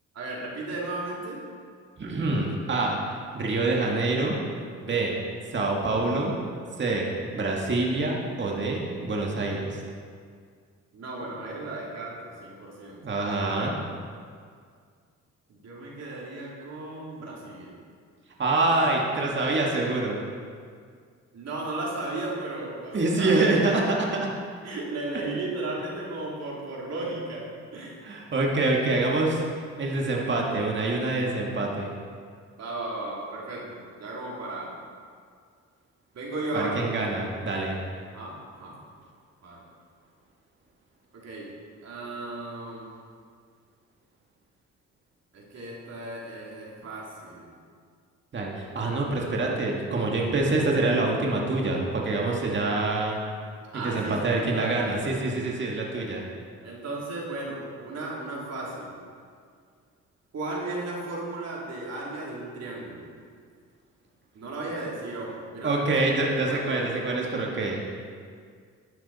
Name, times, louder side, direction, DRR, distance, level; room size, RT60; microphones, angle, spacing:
voice 1, 0.1-1.4 10.9-13.0 15.5-17.7 21.3-23.6 24.6-28.0 32.6-34.7 36.1-36.8 38.1-38.7 39.4-39.6 41.1-41.5 41.8-42.9 45.3-47.5 53.7-55.2 56.6-59.0 60.3-63.1 64.3-66.1 66.5-66.6, right 2 dB, 60° right, -4 dB, 3.4 m, -35 dB
voice 2, 2.0-3.0 3.3-4.4 4.8-5.2 5.5-6.3 6.8-9.8 13.0-13.7 18.4-20.2 22.9-24.3 28.0-29.4 29.8-31.9 36.5-37.8 48.3-53.2 53.7-56.2 65.6-67.8, right 2 dB, 40° right, -1 dB, 1.9 m, -26 dB
12.5 x 9.1 x 4.3 m, 2.1 s
cardioid pair, 90°, 30 cm